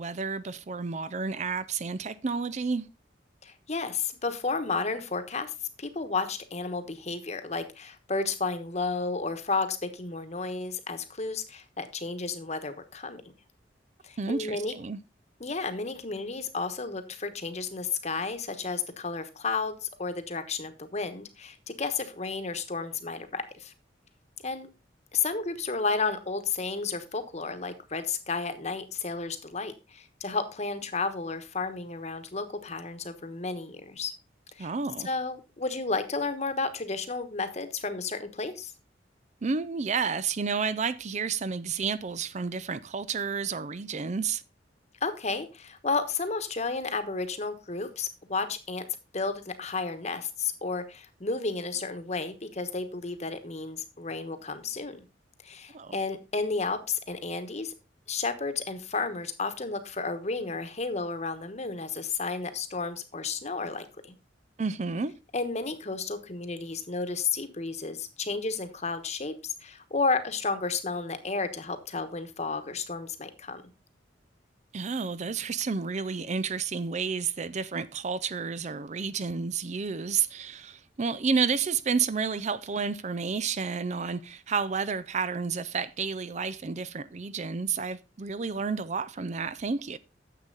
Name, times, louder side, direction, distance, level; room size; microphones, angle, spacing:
voice 1, 0.0-2.9 14.2-15.0 34.6-35.1 39.4-44.4 55.7-56.0 64.6-65.1 74.7-90.0, right 5 dB, 40° right, 0.5 m, -30 dB
voice 2, 3.4-5.5 5.8-13.2 14.0-14.8 15.4-23.7 24.4-24.7 25.1-34.1 34.6-34.7 35.0-38.7 45.0-48.8 49.1-55.0 55.4-57.7 58.1-64.1 65.3-73.6, left 4 dB, 40° left, 1.2 m, -32 dB
10.0 x 7.4 x 3.9 m
head